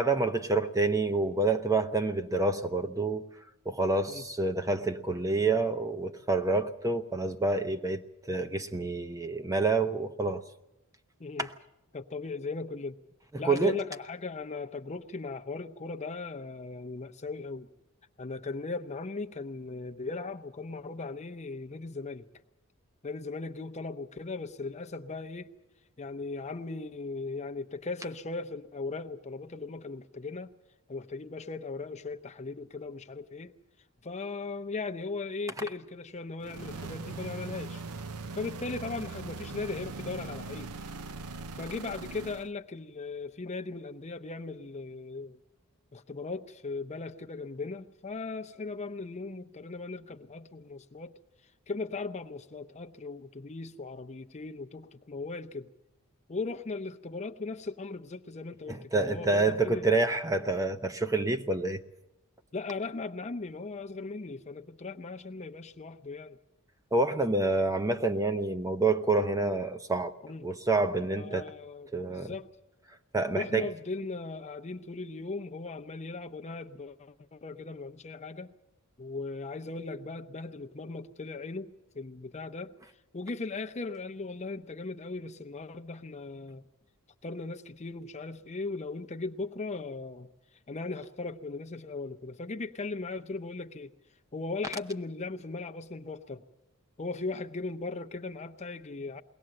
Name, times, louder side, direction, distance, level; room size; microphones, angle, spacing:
voice 1, 0.0-3.2 3.7-10.4 11.4-11.5 13.3-13.8 58.7-61.8 66.9-70.1 70.4-71.5 71.9-72.3 73.1-73.7, right 3 dB, 15° right, 0.7 m, -28 dB
voice 2, 11.9-13.0 13.4-17.7 18.2-22.3 23.0-25.5 26.0-30.5 30.9-33.5 34.0-37.8 38.4-40.7 41.6-45.4 45.9-51.1 51.7-55.7 56.3-59.9 62.5-66.4 70.2-70.5 71.1-72.5 73.3-78.5 79.0-82.7 83.1-86.6 87.2-90.3 90.7-93.9 94.3-96.4 97.0-99.2, left 3 dB, 30° left, 0.7 m, -38 dB
sound 1, 36.4-42.5, right 3 dB, 75° right, 0.7 m, -40 dB
22.0 x 18.0 x 7.7 m
head